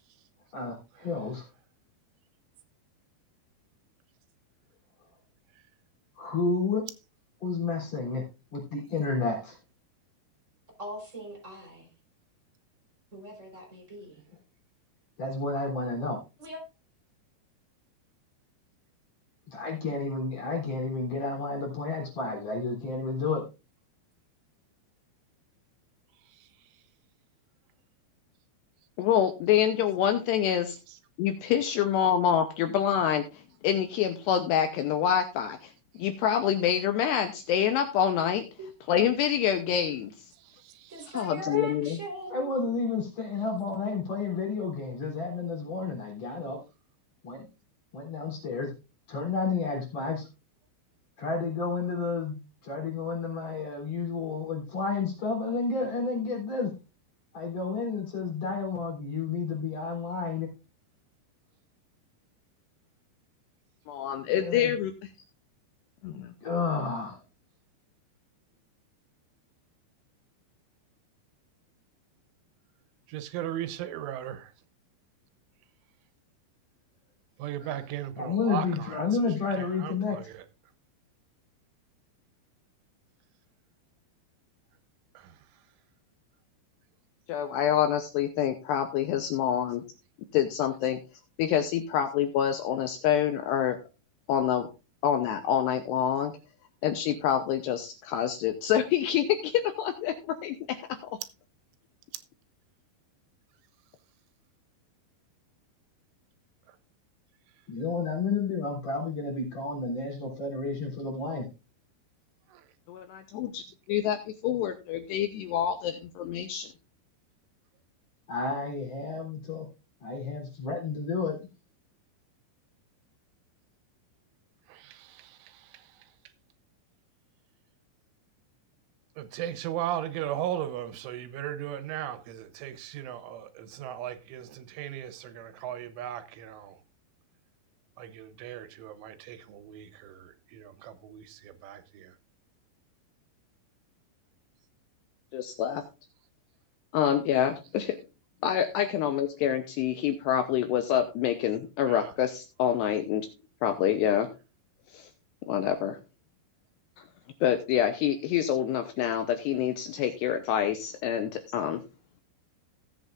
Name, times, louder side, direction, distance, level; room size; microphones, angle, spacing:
voice 1, 0.5-1.5 6.2-6.8 7.4-8.2 8.5-9.6 15.2-16.2 19.5-23.4 42.3-46.6 47.2-47.5 47.9-48.7 49.1-50.3 51.2-52.4 52.6-56.7 57.3-60.5 64.3-64.7 66.4-67.2 77.6-77.8 78.2-80.2 107.7-111.5 118.3-119.7 120.0-121.5, left 4 dB, 40° left, 4.2 m, -31 dB
voice 2, 10.8-11.9 13.1-14.2 16.4-16.6 38.6-38.7 40.9-42.5, equal, 15° right, 4.0 m, -40 dB
voice 3, 29.0-30.8 31.2-38.4 38.9-40.1 41.1-42.0 63.9-64.9 66.0-66.3 87.3-89.8 90.3-91.0 91.4-93.8 94.3-94.7 95.0-96.3 96.8-100.8 112.9-113.6 113.9-116.7 145.3-145.8 146.9-148.0 148.4-153.3 153.6-154.3 154.9-155.1 155.5-156.0 157.4-161.8, left 9 dB, 80° left, 2.6 m, -27 dB
voice 4, 40.4-41.1 73.1-74.5 77.4-79.0 79.6-80.4 85.1-85.4 102.1-102.2 106.7-106.8 112.5-112.7 124.7-126.1 129.2-136.8 138.0-142.2 151.8-152.1, right 11 dB, 90° right, 3.5 m, -37 dB
17.5 x 8.1 x 2.5 m
omnidirectional pair, 5.4 m